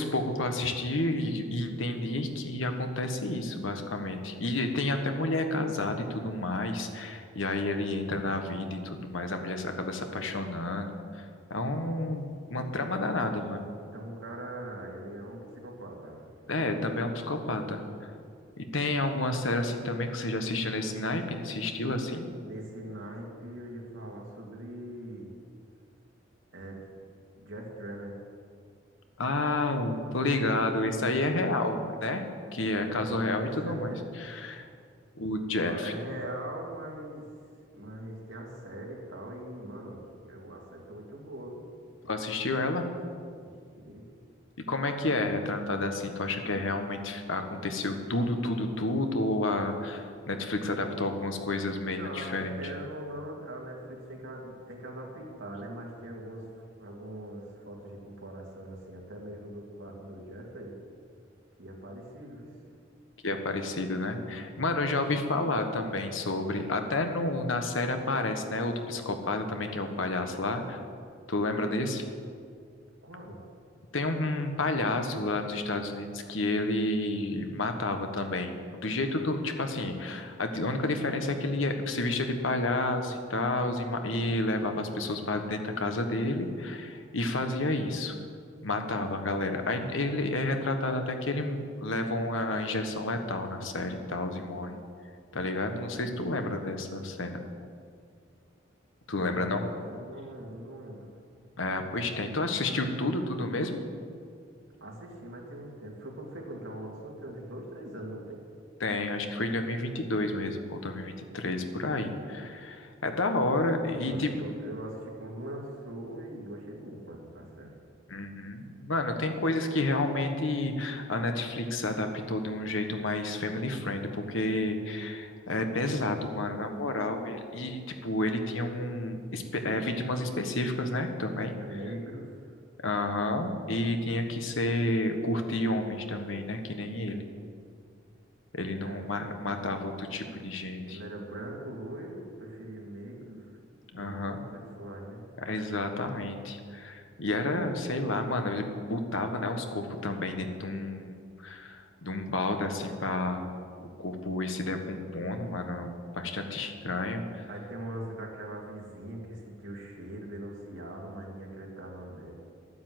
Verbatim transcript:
pouco que eu assisti e, e entendi que acontece isso, basicamente. E tem até mulher casada e tudo mais, e aí ele entra na vida e tudo mais, a mulher acaba se apaixonando. É um, uma trama danada, mano. Então o cara, ele é um psicopata. É, também é um psicopata. E tem alguma série assim também que você já assistiu nesse naipe, nesse estilo assim? Nesse naipe eu ia falar sobre é, Jeff Dahmer. Ah, tô ligado, isso aí é real, né? Que é caso real e tudo mais. O É Jeff. real, mas, mas tem a série e tal, e mano, eu, a série tá muito boa. Tu assistiu ela? Assisti. E como é que é tratada assim? Tu acha que é realmente aconteceu tudo, tudo, tudo? Ou a Netflix adaptou algumas coisas meio Não, é, diferentes? ela não, a Netflix tem que, tem que adaptar, né? Mas tem algumas, algumas fotos de comparação, assim, até mesmo do lado do Jeffrey, que é parecido. Que é parecida, né? Mano, eu já ouvi falar também sobre. Até no, na série aparece, né? Outro psicopata também, que é o palhaço lá. Tu lembra desse? Qual? Tem um palhaço lá dos Estados Unidos que ele matava também. Do jeito do. Tipo assim, a di- a única diferença é que ele se vestia de palhaço e tal, e, ma- e levava as pessoas para dentro da casa dele e fazia isso. Matava a galera. Aí ele, ele é tratado até que ele leva uma injeção letal na série e tal, e morre. Tá ligado? Não sei se tu lembra dessa cena. Tu lembra não? Não lembro, não lembro. Ah, pois tem. Tu assistiu tudo, tudo mesmo? Assisti, mas tem muito tempo. Foi quando foi que eu tava lançando? Tem uns dois, três anos, não tem? Tem, acho que foi em dois mil e vinte e dois mesmo, ou dois mil e vinte e três, por aí. É da hora, e tipo, Eu assisti quando lançou e eu achei muito boa a série. uhum. Mano, tem coisas que realmente a Netflix adaptou de um jeito mais family friendly, porque é pesado, mano, na moral. E, e, tipo, ele tinha um, espe- é, vítimas específicas, né, também. Negros. Aham, e tinha que ser curtir homens também, né, que nem ele. Ele não ma- matava outro tipo de Ele era gente. branco, loiro, preferia negros e Aham. homossexuais, né? É, exatamente. E era, sei lá, mano, ele botava, né, os corpos também dentro de um, de um balde, assim, pra o corpo ir se decompondo, mano, bastante estranho. Aí tem um lance daquela vizinha que sentiu o cheiro, denunciava, mas ninguém acreditava nele.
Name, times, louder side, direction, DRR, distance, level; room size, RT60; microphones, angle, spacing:
voice 1, 0.0-11.2 11.5-13.7 16.5-18.1 18.6-22.3 29.2-32.2 32.5-33.9 34.2-34.6 35.1-35.9 42.0-42.9 44.7-52.6 63.2-70.8 71.3-72.0 73.9-88.1 88.6-94.7 95.3-97.4 99.1-99.7 101.6-103.8 108.8-114.3 118.1-131.5 132.8-137.2 138.5-141.0 143.9-144.4 145.4-153.5 154.0-157.5, left 2 dB, 85° left, 6 dB, 1.3 m, -30 dB
voice 2, 13.8-16.3 22.4-25.3 26.5-26.9 27.4-28.2 32.9-34.0 35.5-37.3 37.7-41.6 43.7-44.1 51.9-60.7 61.6-62.5 64.7-65.2 73.0-73.4 99.2-101.1 104.8-108.4 113.5-113.6 113.9-117.7 131.6-132.5 138.8-139.0 140.9-143.5 143.9-145.2 157.5-162.3, right 1 dB, 75° right, -1 dB, 2.7 m, -41 dB
11.5 x 9.4 x 7.9 m, 2.2 s
head